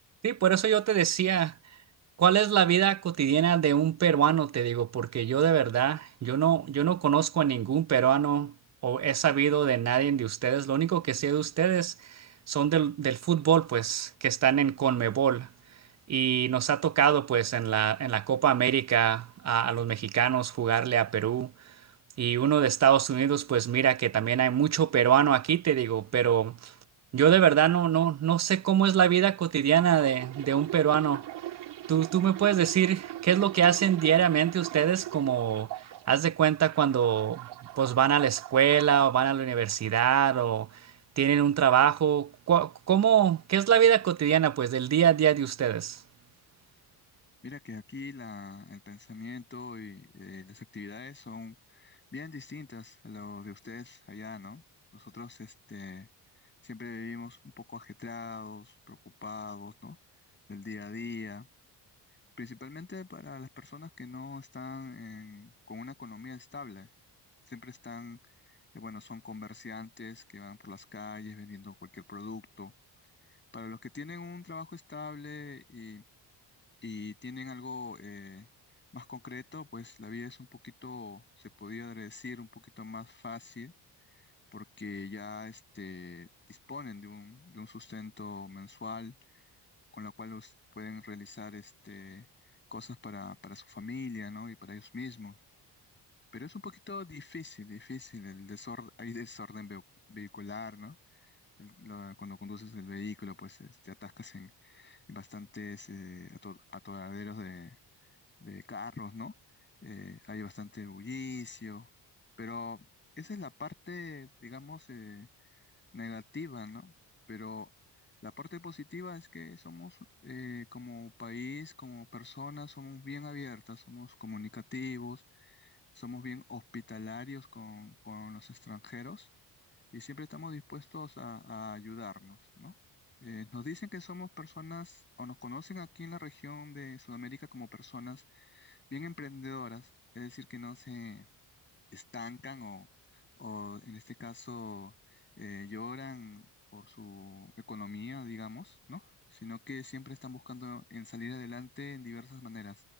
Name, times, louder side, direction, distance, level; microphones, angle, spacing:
voice 1, 0.2-1.5 2.2-8.5 8.8-15.5 16.1-21.5 22.2-26.7 27.1-31.3 31.9-35.7 36.1-37.5 37.8-40.7 41.2-46.0, right 9 dB, 40° right, 0.7 m, -24 dB
sound 1, 29.7-36.2 36.6-39.0 39.7-39.9, right 14 dB, 85° right, 2.9 m, -40 dB
voice 2, 47.4-54.6 54.9-56.1 56.6-60.0 60.5-61.5 62.4-66.9 67.5-68.2 68.5-72.7 73.3-76.0 76.8-78.5 78.9-83.7 84.1-84.2 84.5-89.1 89.9-92.3 92.7-95.4 96.3-99.8 100.1-101.0 101.6-107.8 108.4-109.3 109.8-111.9 112.4-112.8 113.2-115.3 115.9-116.9 117.3-117.7 118.2-129.3 129.9-132.7 133.2-139.9 140.1-141.3 141.9-142.9 143.1-146.5 146.7-152.8, left 4 dB, 25° left, 6.5 m, -43 dB
cardioid pair, 95°, 40 cm